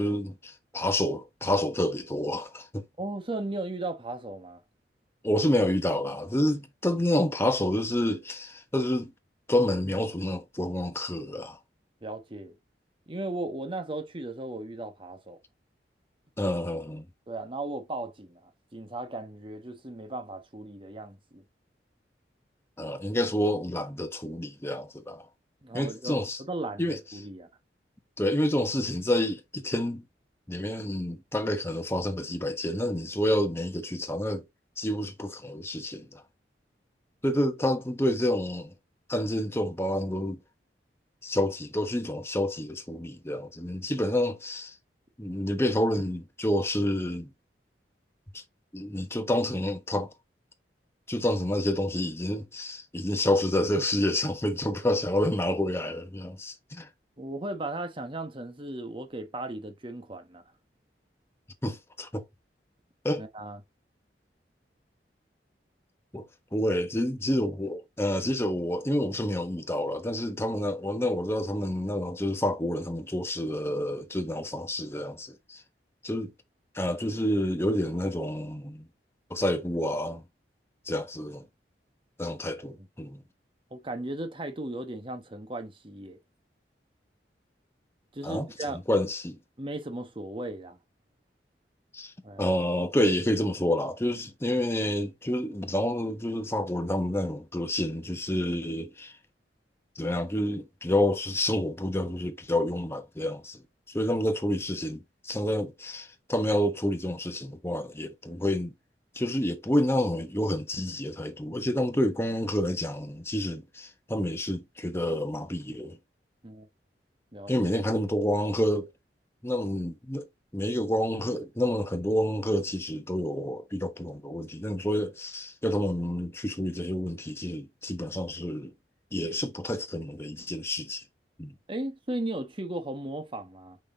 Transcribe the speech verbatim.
扒手扒手特别多啊。哦，所以你有遇到扒手吗？我是没有遇到啦，就是但那种扒手就是就是专门瞄准那种观光客啊。了解，因为我我那时候去的时候，我遇到扒手。嗯。对啊，然后我有报警啊，警察感觉就是没办法处理的样子。呃，应该说懒得处理这样子吧，因为这种事，因为处理啊。对，因为这种事情在一天里面大概可能发生个几百件，那你说要每一个去查，那几乎是不可能的事情的。所以这他对这种案件、这种报案都消极，都是一种消极的处理这样子。你基本上你被投人就是你就当成他，就当成那些东西已经已经消失在这个世界上面，就不要想要再拿回来了这样子。我会把它想象成是我给巴黎的捐款呐、啊。对啊。我不会，其实其实我呃，其实我因为我是没有遇到了，但是他们呢，我那我知道他们那种就是法国人他们做事的就是那种方式这样子，就是啊、呃，就是有点那种不在乎啊这样子那种态度，嗯。我感觉这态度有点像陈冠希耶，就是这样，陈冠希没什么所谓啦。呃，对，也可以这么说啦，就是因为就是，然后就是法国人他们那种个性就是怎么样，就是比较是生活步调就是比较慵懒这样子，所以他们在处理事情，像在他们要处理这种事情的话，也不会就是也不会那种有很积极的态度，而且他们对于观光客来讲，其实他们也是觉得麻痹了，嗯，因为每天看那么多观光客，那么那。每一个观光客，那么很多观光客其实都有遇到不同的问题，那你说要他们去处理这些问题，其实基本上是也是不太可能的一件事情。嗯，哎，所以你有去过红磨坊吗？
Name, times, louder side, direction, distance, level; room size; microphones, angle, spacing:
voice 1, 0.0-2.8 5.2-9.1 9.5-11.6 16.4-17.1 22.8-25.3 25.7-26.4 26.8-27.0 28.2-30.0 30.5-34.4 34.8-36.2 37.2-38.7 39.1-40.4 41.2-44.8 45.2-47.3 48.3-48.4 48.7-50.1 51.1-56.9 61.6-62.2 63.0-63.2 66.1-66.2 66.5-75.6 76.0-76.3 76.7-78.9 79.3-80.2 80.9-81.4 82.2-83.2 88.2-89.4 91.9-92.1 92.4-99.2 100.0-103.6 103.9-108.7 109.1-116.0 117.5-118.9 119.4-120.3 120.5-128.7 129.1-131.0 131.4-131.5, left 1 dB, 15° left, 1.1 m, -29 dB
voice 2, 3.0-4.6 12.0-12.6 13.1-15.4 17.3-21.4 25.6-27.5 57.2-60.4 63.2-63.6 82.8-82.9 83.7-86.2 88.1-88.8 89.6-90.8 92.2-92.5 116.4-116.7 117.3-117.7 131.7-133.8, right 2 dB, 30° right, 1.3 m, -36 dB
6.3 x 5.5 x 2.9 m
head